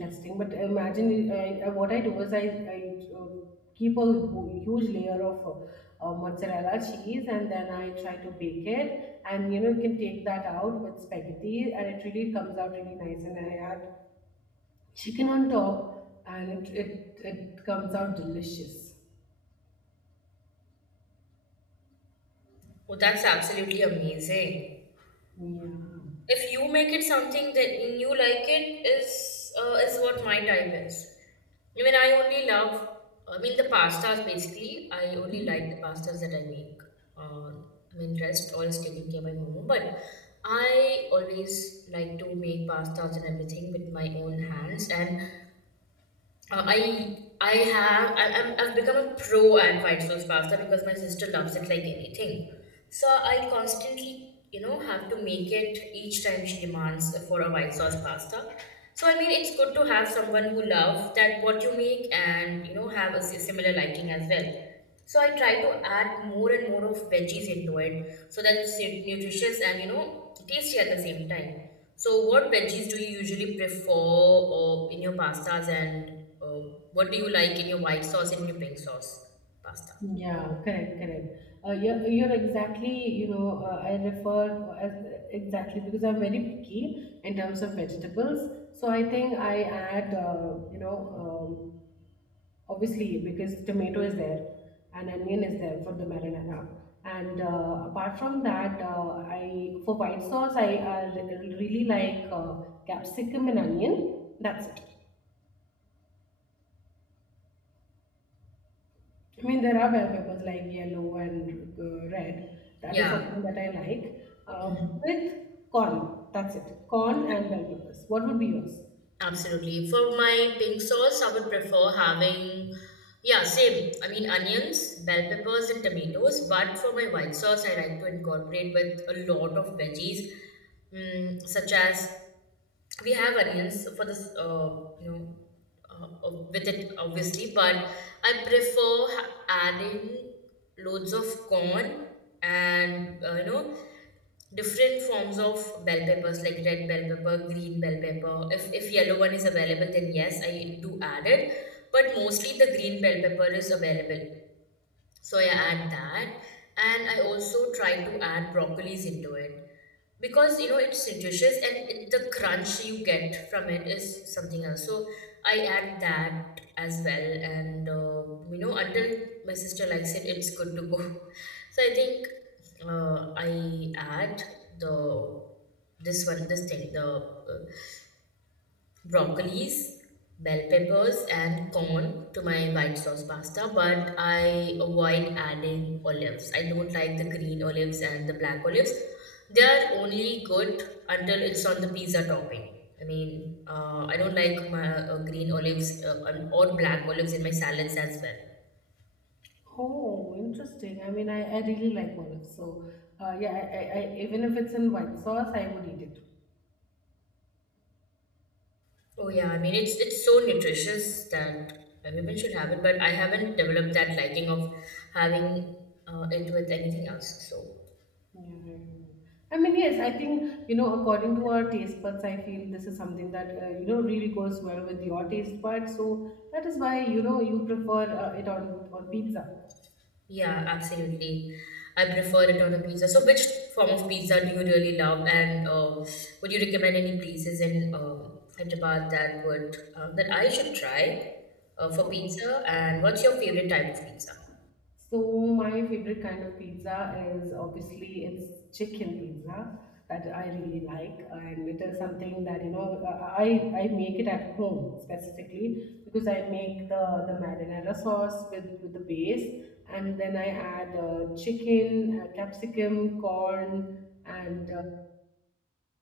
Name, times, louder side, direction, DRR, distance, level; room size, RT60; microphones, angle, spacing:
voice 1, 0.0-3.3 3.8-13.9 15.0-15.9 16.2-18.8 25.4-26.1 35.3-35.5 80.0-81.3 81.6-88.5 88.8-91.6 92.7-94.5 94.9-96.7 97.0-102.6 102.9-104.1 104.4-104.7 109.4-112.4 112.8-114.1 114.5-115.4 115.7-118.7 199.7-202.8 203.2-206.1 218.3-219.2 219.5-226.2 226.5-229.5 242.0-242.1 244.5-244.6 245.1-248.4 248.7-249.8 250.1-255.8 256.1-259.5 259.9-263.9 264.2-264.8, left 1 dB, 5° left, -3 dB, 4.3 m, -30 dB
voice 2, 22.9-24.7 26.3-31.0 31.8-32.8 33.3-36.7 37.2-37.5 37.9-45.4 46.5-47.1 47.4-52.4 52.9-54.2 54.5-58.7 59.0-64.5 65.1-68.0 68.3-70.1 70.5-71.5 72.0-76.1 76.4-76.6 76.9-79.2 79.6-79.8 112.9-113.2 114.6-114.9 119.2-123.0 123.2-130.5 130.9-132.1 133.0-135.3 135.9-140.2 140.8-142.0 142.4-143.8 144.5-154.2 155.3-159.5 160.2-166.3 166.8-169.2 169.4-171.1 171.3-172.2 172.8-174.5 174.7-175.3 176.0-178.0 179.0-179.8 180.4-188.9 189.2-192.6 193.0-198.4 209.2-211.6 212.0-215.6 216.1-217.6 230.3-233.5 233.8-238.3 238.6-239.7 239.9-241.2 241.8-244.0, left 2 dB, 50° left, 7 dB, 7.4 m, -26 dB
29.0 x 21.5 x 9.1 m, 0.84 s
head